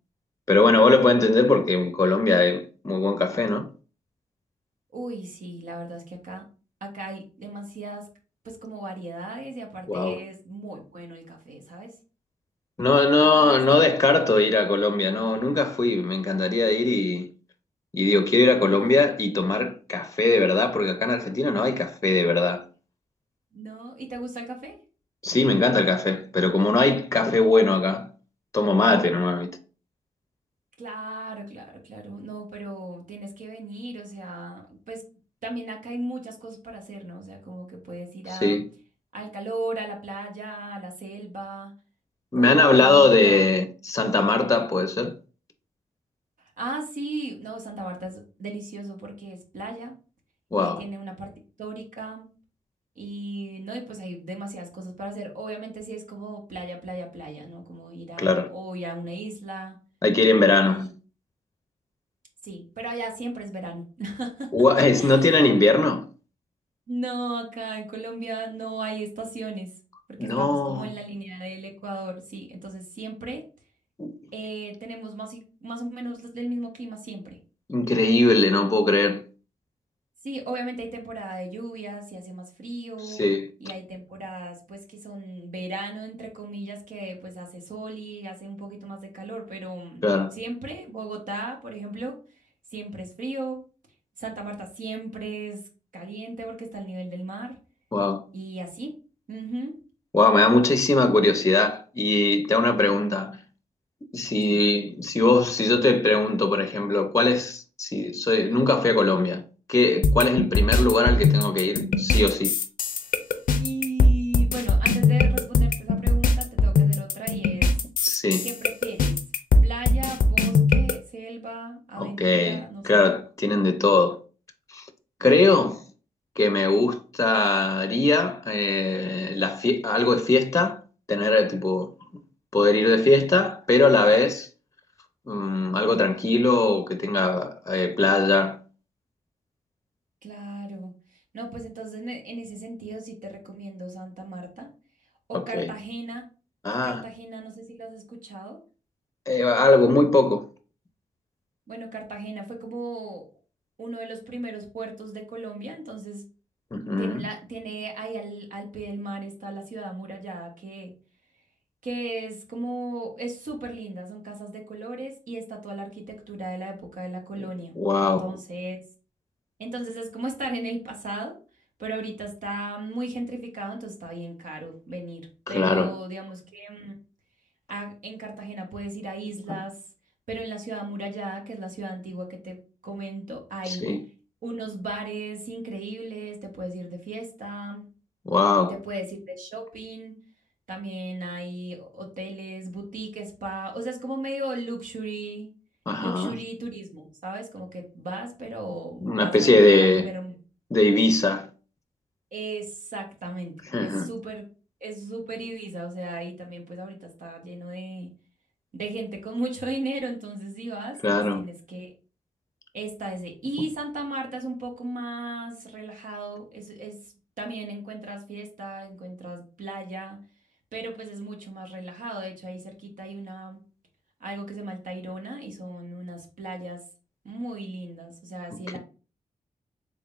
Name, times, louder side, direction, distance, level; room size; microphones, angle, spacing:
voice 1, 0.5-3.7 9.9-10.2 12.8-17.3 17.9-22.6 25.2-28.1 28.5-29.5 38.3-38.7 42.3-45.1 50.5-50.8 58.2-58.5 60.0-60.9 64.5-66.0 70.2-70.8 74.0-74.2 77.7-79.2 83.0-83.5 90.0-90.4 97.9-98.2 100.1-103.4 104.1-109.4 109.7-112.5 118.0-118.5 122.0-124.2 124.7-124.9 125.2-125.8 126.4-130.8 131.1-131.9 132.5-134.5 135.3-138.6 145.3-145.7 146.6-147.0 149.3-150.4 156.7-157.2 167.8-168.4 175.5-175.9 179.5-179.6 183.7-184.0 188.3-188.7 195.9-196.4 199.0-200.1 200.7-201.5 203.7-204.1 211.0-211.5 228.5-228.8, left 3 dB, 20° left, 0.5 m, -21 dB
voice 2, 4.9-6.4 6.8-8.1 8.4-12.0 13.2-13.9 18.6-18.9 23.5-24.8 30.8-35.0 35.4-38.6 39.1-41.7 42.4-43.6 46.6-50.0 50.6-51.3 51.6-52.3 53.0-59.8 60.7-60.9 62.4-64.5 64.9-65.3 66.9-69.7 70.1-73.4 74.3-77.4 80.2-83.2 83.6-90.0 90.3-92.2 92.7-93.6 94.2-95.6 95.9-97.6 98.3-99.0 99.3-99.8 104.5-104.6 113.6-117.7 118.4-119.2 119.6-123.0 125.2-125.3 140.2-144.7 145.3-146.2 146.7-148.6 151.7-153.2 153.8-156.2 157.0-160.9 161.8-168.8 169.6-171.4 171.8-175.2 175.5-176.9 177.7-179.8 180.3-182.6 182.8-183.9 184.4-187.9 188.7-190.1 190.7-195.5 196.0-200.3 202.3-203.5 203.8-204.4 204.8-208.1 208.7-211.9 212.7-220.2 220.7-223.6 224.2-226.8 227.2-228.8, right 2 dB, 75° right, 1.1 m, -36 dB
sound 1, 110.0-120.9, left 3 dB, 85° left, 0.4 m, -20 dB
3.5 x 3.4 x 2.5 m
cardioid pair, 50°, 14 cm